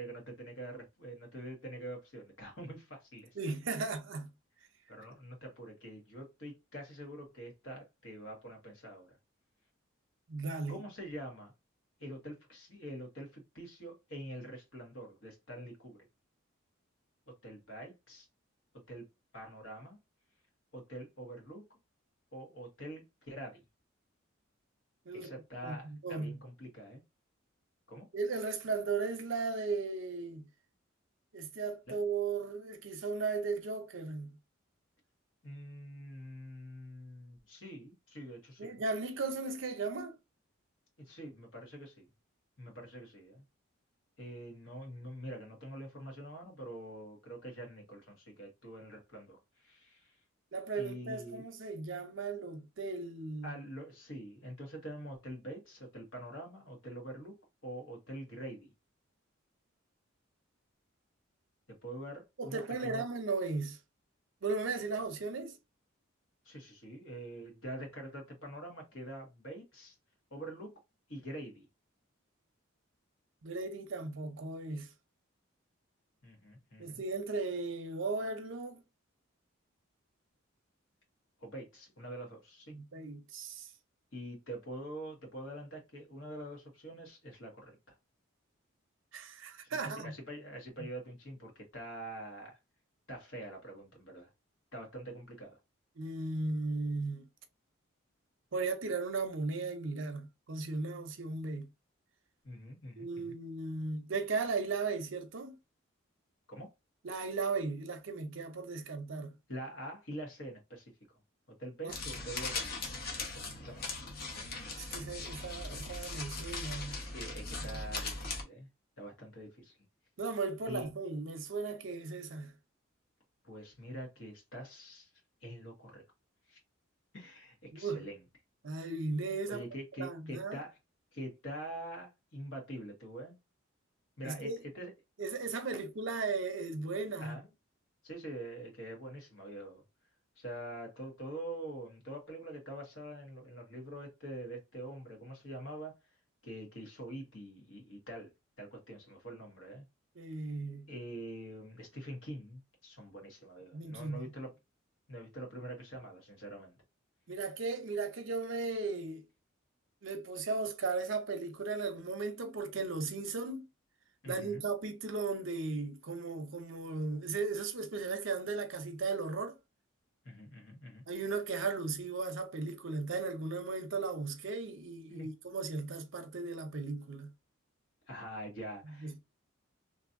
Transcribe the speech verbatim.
que no te tiene que dar, no te tiene que dar opciones, estaban muy fáciles. Sí. Pero no, no te apures, que yo estoy casi seguro que esta te va a poner a pensar ahora. Dale. ¿Cómo se llama el hotel, el hotel ficticio en El Resplandor de Stanley Kubrick? ¿Hotel Bikes, Hotel Panorama, Hotel Overlook o Hotel Grady? Esa está, está bien complicada, ¿eh? ¿Cómo? El Resplandor es la de este actor, el que hizo una vez del Joker. Mm, sí, sí, de hecho sí. ¿Jack Nicholson es que se llama? Sí, me parece que sí. Me parece que sí, ¿eh? Eh, no, no, mira, que no tengo la información a mano, pero creo que es Jack Nicholson, sí, que estuvo en El Resplandor. La pregunta y... es cómo se llama el hotel. Ah, lo, sí, entonces tenemos Hotel Bates, Hotel Panorama, Hotel Overlook o Hotel Grady. Te puedo ver. Hotel Panorama que... no es. ¿Volvemos a decir las opciones? Sí, sí, sí. Eh, ya descartaste Panorama, queda Bates, Overlook y Grady. Grady tampoco es. Uh -huh, uh -huh. Estoy entre Overlook o Bates, una de las dos, sí. Bates. Y te puedo, te puedo adelantar que una de las dos opciones es la correcta. Así, así, para, así para ayudarte un chin, porque está, está fea la pregunta, en verdad. Está bastante complicada. Mm, voy a tirar una moneda y mirar. Opción A, opción B. Uh -huh, uh -huh. mm, me queda la A y la B, ¿cierto? ¿Cómo? La A y la B es la que me queda por descartar. La A y la C en específico. Hotel Bates o Hotel está, está bastante difícil. No, me voy por y, la C, me suena que es esa. Pues mira que estás en lo correcto. Excelente. Ay, esa Oye, que, que, que, está, que está imbatible, ¿te voy? Mira, es que este, esa, esa película es, es buena. Ah, sí, sí, que es buenísima, viejo. O sea, todo, todo, toda película que está basada en, lo, en los libros este, de este hombre, ¿cómo se llamaba? Que, que hizo It y, y, y tal, tal cuestión, se me fue el nombre, ¿eh? Mm. eh Stephen King, son buenísimas, viejo. No, no, he visto la, no he visto la primera que sea mala, sinceramente. Mira que, mira que yo me, me puse a buscar esa película en algún momento porque en Los Simpsons dan uh-huh. un capítulo donde como, como ese, esos especiales que dan de la casita del horror. Uh-huh, uh-huh. Hay uno que es alusivo a esa película, entonces en algún momento la busqué y, y, y vi como ciertas partes de la película. Ajá, ya.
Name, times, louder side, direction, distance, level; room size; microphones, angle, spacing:
voice 1, 0.0-3.4 3.8-3.9 4.9-9.2 10.7-11.5 12.0-16.0 17.3-18.3 18.9-19.1 19.3-20.0 20.7-21.6 22.3-23.6 25.1-27.0 27.9-28.1 31.9-32.0 35.4-38.8 41.0-42.0 42.6-43.4 44.2-50.2 50.8-51.4 53.4-57.3 57.6-58.7 61.7-63.0 66.4-69.9 70.3-70.8 71.1-71.7 76.2-77.0 81.4-82.7 84.1-87.9 89.7-92.6 93.1-94.3 94.7-95.6 102.4-103.4 106.5-106.7 109.5-110.9 111.5-113.0 113.3-113.9 117.0-118.7 119.0-119.7 120.7-120.9 123.4-125.1 125.4-126.0 126.5-126.6 127.1-128.2 129.5-130.8 131.1-133.4 134.2-134.5 134.7-134.9 135.7-135.8 137.2-137.5 138.0-139.8 140.3-145.9 146.4-148.3 148.6-149.8 150.9-154.5 155.1-156.8 164.2-164.6 170.2-171.0 175.1-175.3 178.1-179.2, right 1 dB, 70° left, 1.6 m, -45 dB
voice 2, 3.4-4.3 10.3-10.8 25.1-25.3 25.6-26.4 28.1-30.5 31.3-34.4 38.6-40.2 50.5-53.6 62.4-63.8 64.4-65.6 73.4-74.9 76.8-78.8 82.7-83.7 89.1-90.1 90.8-90.9 96.0-97.3 98.5-101.7 103.0-105.6 107.0-109.4 111.8-111.9 114.8-117.0 120.2-122.5 127.7-128.0 128.6-129.6 130.0-130.6 134.2-134.6 135.2-137.4 150.2-150.9 153.7-154.3 157.3-159.3 160.0-163.7 164.2-169.6 171.1-177.3 179.0-179.2, right 4 dB, 65° right, 0.6 m, -36 dB
sound 1, 111.9-118.4, left 3 dB, 50° left, 0.9 m, -39 dB
3.0 x 2.7 x 2.5 m
head